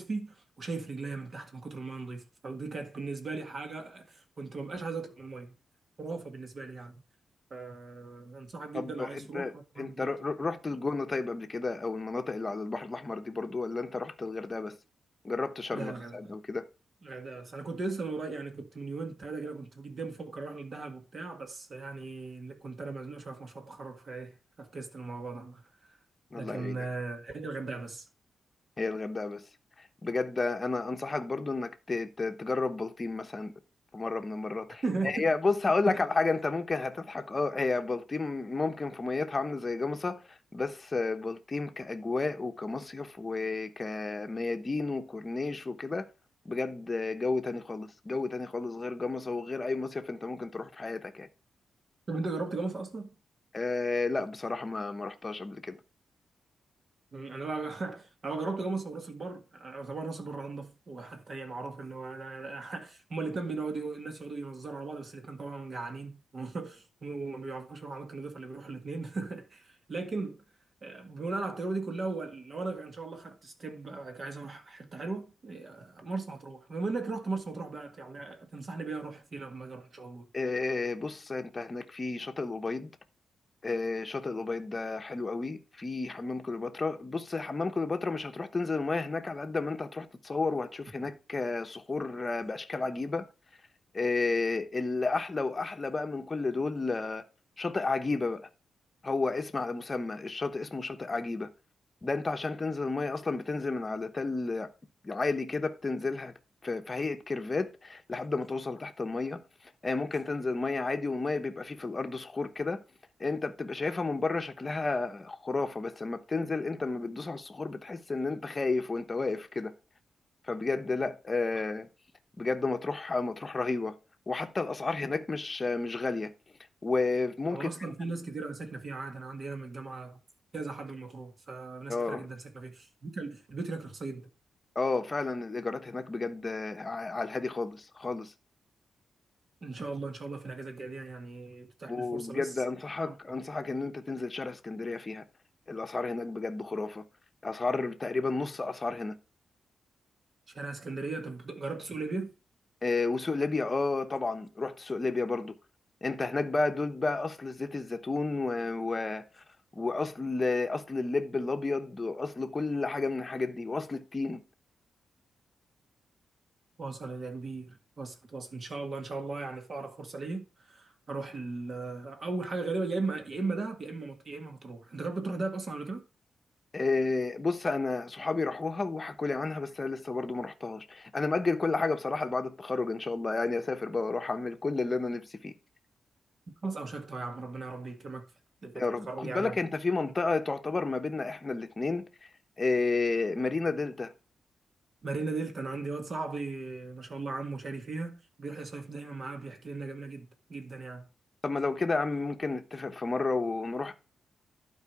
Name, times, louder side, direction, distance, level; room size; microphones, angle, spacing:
voice 1, 0.0-5.5 6.0-7.0 7.5-10.1 10.4-10.5 15.7-16.2 17.0-25.6 26.4-28.1 34.8-35.3 35.9-36.0 52.1-53.2 57.1-70.4 70.8-80.3 127.5-130.2 130.5-134.3 139.6-142.5 143.0-143.4 150.5-152.3 166.8-176.0 186.6-188.3 188.6-189.5 195.0-201.1, right 3 dB, 40° right, 1.8 m, -37 dB
voice 2, 8.7-9.5 9.8-14.8 15.2-16.6 26.3-26.9 28.8-29.4 29.8-33.5 33.9-46.1 46.4-51.3 53.5-55.8 80.3-82.9 83.6-93.3 93.9-97.2 97.6-98.5 99.0-101.5 102.0-104.7 105.0-106.3 106.6-109.4 109.8-112.8 113.2-119.7 120.5-121.9 122.4-123.9 124.3-126.3 126.8-127.7 131.9-132.3 134.7-138.3 141.9-145.2 145.7-147.0 147.4-149.1 152.8-155.5 156.0-159.2 159.7-164.4 176.7-185.5 188.7-192.0 192.6-194.1 201.4-203.9, left 3 dB, 25° left, 1.0 m, -32 dB
11.5 x 4.8 x 4.7 m
wide cardioid pair, 140°, 0 cm